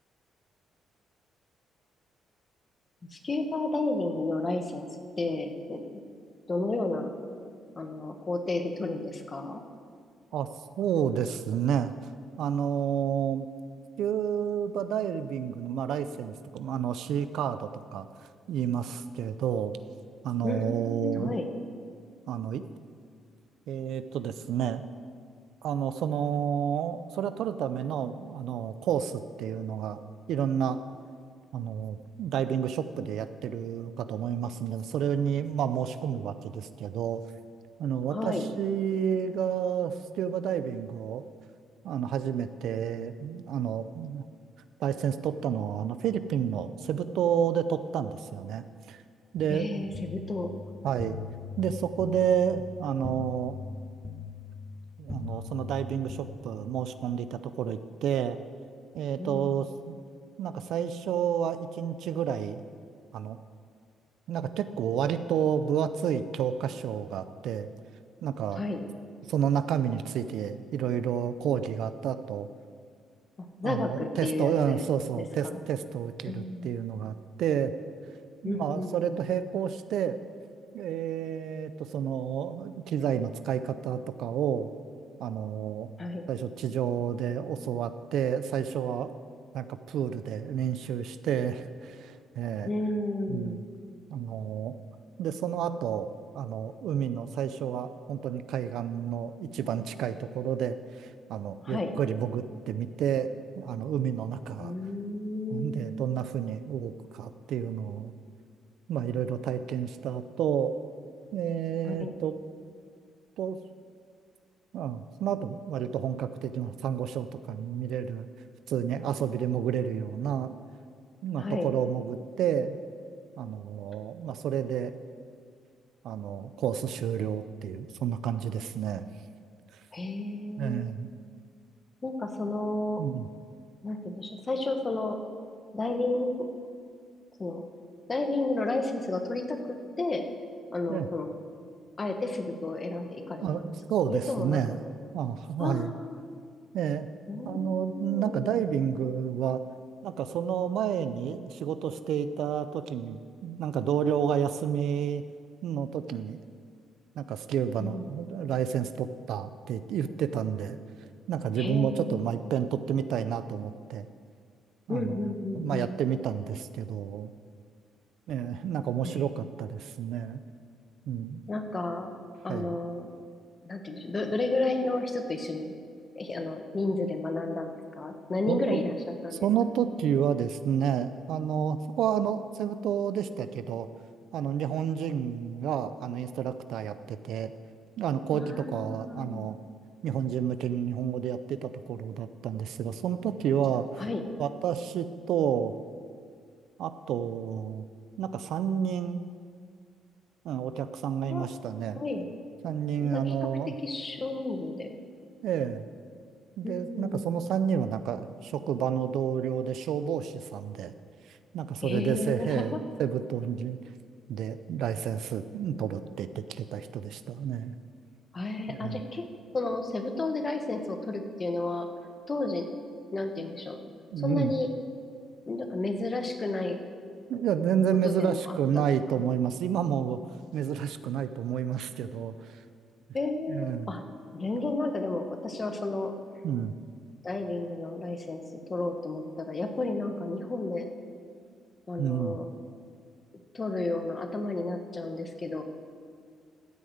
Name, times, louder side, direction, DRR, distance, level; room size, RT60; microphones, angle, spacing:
voice 1, 3.1-4.9 5.2-6.0 6.5-7.1 7.8-9.6 20.4-21.5 38.1-38.4 49.5-50.5 59.2-59.7 68.6-68.8 73.4-74.9 75.4-75.6 76.2-76.7 78.4-79.2 86.0-86.2 92.7-93.6 101.6-101.9 104.6-105.9 111.9-112.1 121.4-121.7 129.9-130.8 132.0-133.0 133.8-135.2 135.7-136.5 137.4-137.6 138.1-140.3 140.7-141.3 142.0-143.7 144.1-144.8 145.6-146.2 147.3-148.6 157.8-158.1 161.6-162.2 164.9-165.9 169.0-169.5 171.5-172.1 172.4-173.1 173.6-175.7 176.1-178.9 179.2-179.5 188.3-189.5 194.0-194.2 201.3-201.5 201.9-202.3 203.0-204.9 206.6-207.3 211.8-212.8 218.3-219.3 219.5-221.9 222.3-222.7 223.1-223.8 224.2-224.7 225.5-226.8 228.0-228.9 229.1-229.2 233.1-234.0 234.3-236.1 237.2-238.4 238.7-240.9 241.9-242.5 243.5-245.6, left 2 dB, 30° left, 5 dB, 1.2 m, -32 dB
voice 2, 10.8-11.9 12.4-13.5 14.0-18.1 18.5-19.7 20.2-21.3 22.3-22.7 23.7-24.8 25.6-30.0 30.3-30.8 31.5-37.2 37.8-41.2 41.8-44.2 44.8-49.0 49.3-49.7 50.8-51.2 51.6-53.6 55.0-58.4 58.9-59.9 60.4-62.6 63.1-63.4 64.3-67.7 68.2-68.6 69.3-72.5 73.6-77.7 78.4-80.2 80.7-84.7 85.2-85.9 86.3-89.1 89.5-92.7 93.3-93.6 94.1-94.7 95.2-96.1 96.3-103.3 103.6-104.7 105.5-108.1 108.9-110.7 111.3-112.3 113.4-113.6 114.7-118.3 118.7-120.5 121.2-122.8 123.4-124.9 126.0-129.0 130.6-131.1 133.0-133.3 140.9-141.1 143.4-144.8 145.1-145.9 146.7-147.1 147.4-149.6 150.0-155.2 155.6-156.4 157.2-160.8 161.3-164.1 164.9-165.1 165.5-167.3 168.3-170.4 171.1-171.4 172.5-172.8 178.5-178.8 179.4-183.9 184.3-187.5 188.0-189.6 190.0-193.9 194.4-195.7 196.8-197.8 198.2-199.2 200.4-202.0 202.6-203.7 205.4-205.9 206.6-210.9 211.3-212.7 213.0-213.8 214.3-217.8 218.7-219.0 224.1-224.5 227.3-230.2 230.5-232.6 233.5-233.9 236.4-236.7 242.0-242.4, right 8 dB, 80° right, 12 dB, 0.5 m, -30 dB
sound 1, 49.4-56.2, left 5 dB, 10° left, 1.2 m, -40 dB
14.5 x 4.9 x 7.9 m, 2.1 s
cardioid pair, 90°, 0 cm